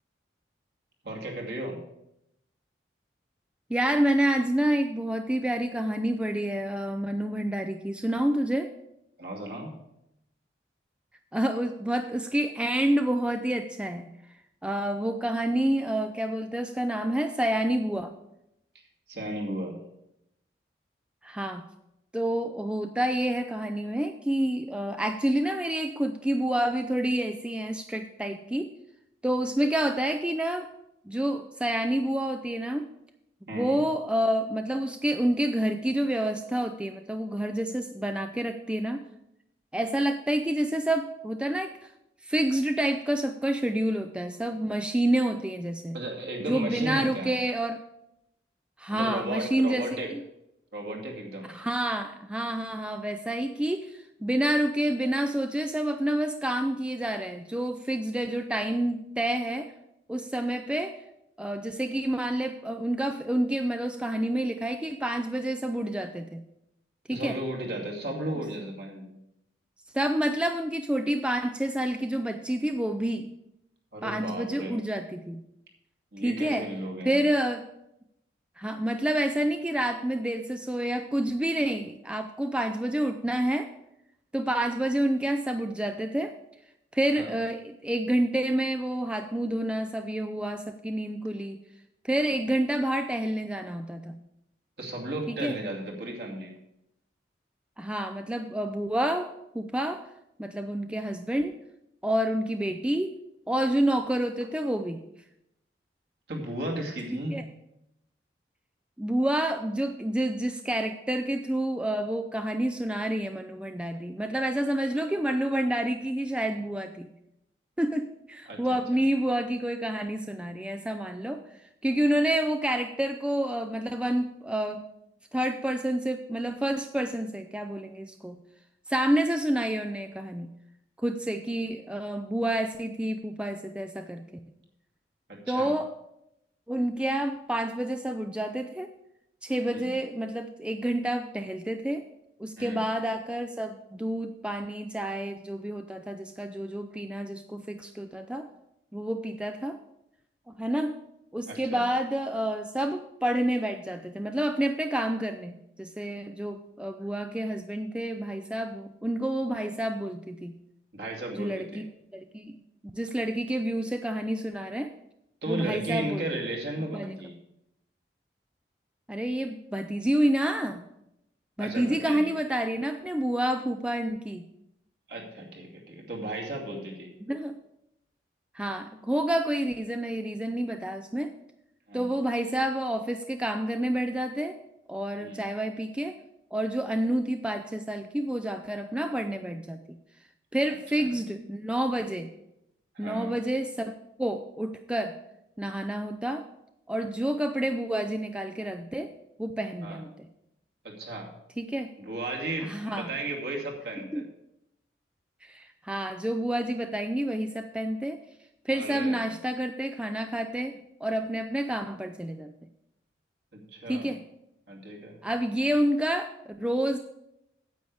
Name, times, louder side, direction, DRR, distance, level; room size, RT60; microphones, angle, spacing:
voice 1, 1.0-1.8 9.2-9.7 19.1-19.8 33.5-33.8 45.9-47.3 48.9-50.1 50.7-51.6 67.1-69.2 73.9-74.8 76.1-77.2 87.1-87.3 94.8-96.5 106.3-107.5 118.5-119.0 135.5-135.7 139.7-139.9 142.6-142.8 151.5-151.8 160.9-161.8 165.4-167.3 171.6-172.3 175.1-177.1 181.9-182.1 185.2-185.4 191.0-191.1 192.9-193.3 199.8-200.0 200.8-201.3 202.0-204.2 208.7-209.3 213.7-214.1 214.7-215.1, right 1 dB, 60° right, -1 dB, 2.4 m, -35 dB
voice 2, 3.7-8.7 11.3-14.1 14.6-18.1 21.2-21.7 22.1-28.7 29.2-30.7 31.1-32.9 33.5-39.0 39.7-41.9 42.2-46.0 46.5-47.8 48.8-50.2 51.5-59.7 60.1-61.0 61.4-66.4 67.1-67.4 69.9-73.3 74.0-75.4 76.2-76.7 77.1-77.7 78.6-83.7 84.3-86.3 86.9-91.6 92.0-94.1 95.3-95.6 97.8-100.1 100.4-101.6 102.0-103.2 103.5-105.0 107.1-107.4 109.0-117.1 117.8-121.4 121.8-124.8 125.3-128.4 128.9-130.5 131.0-134.2 135.5-135.9 136.7-138.9 139.4-142.0 142.4-148.5 148.9-149.8 150.6-150.9 151.3-160.5 161.3-161.8 162.1-162.6 162.9-164.9 165.5-166.3 166.9-167.1 169.1-170.8 171.6-174.5 177.2-177.5 178.5-181.3 181.9-184.6 184.9-186.2 186.5-190.0 190.5-192.3 193.0-195.2 195.6-196.4 196.9-199.1 199.4-200.1 201.6-201.9 202.6-203.1 204.1-204.2 205.4-208.2 208.7-212.5 213.9-214.2 215.2-217.0, right 1 dB, 5° right, 6 dB, 0.4 m, -28 dB
9.4 x 8.4 x 4.7 m, 0.82 s
head